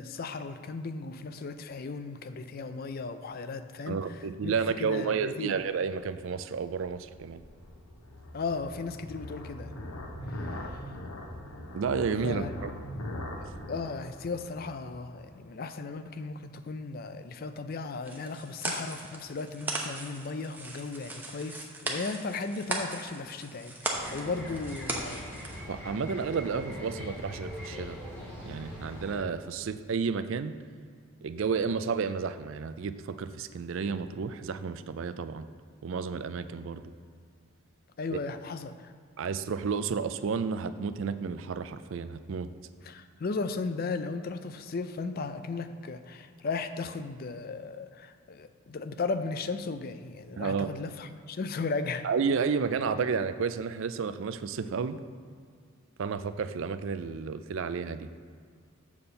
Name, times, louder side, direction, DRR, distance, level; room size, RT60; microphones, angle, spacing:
voice 1, 0.0-5.5 8.3-9.7 10.3-10.5 12.2-12.6 13.7-25.3 38.0-38.9 42.8-52.1, left 4 dB, 45° left, 10 dB, 0.4 m, -36 dB
voice 2, 3.9-7.4 11.7-12.7 25.7-28.0 28.4-30.5 31.2-35.5 35.8-36.8 38.1-38.2 39.2-42.5 50.4-50.7 52.0-55.0 56.0-58.1, right 5 dB, 60° right, 11 dB, 0.4 m, -31 dB
sound 1, 5.8-15.4, left 1 dB, 85° left, 0.9 m, -42 dB
sound 2, 18.0-25.6, right 2 dB, 10° right, 0.7 m, -37 dB
sound 3, 23.9-29.2, equal, 10° left, 1.7 m, -41 dB
7.2 x 4.3 x 6.5 m, 2.1 s
head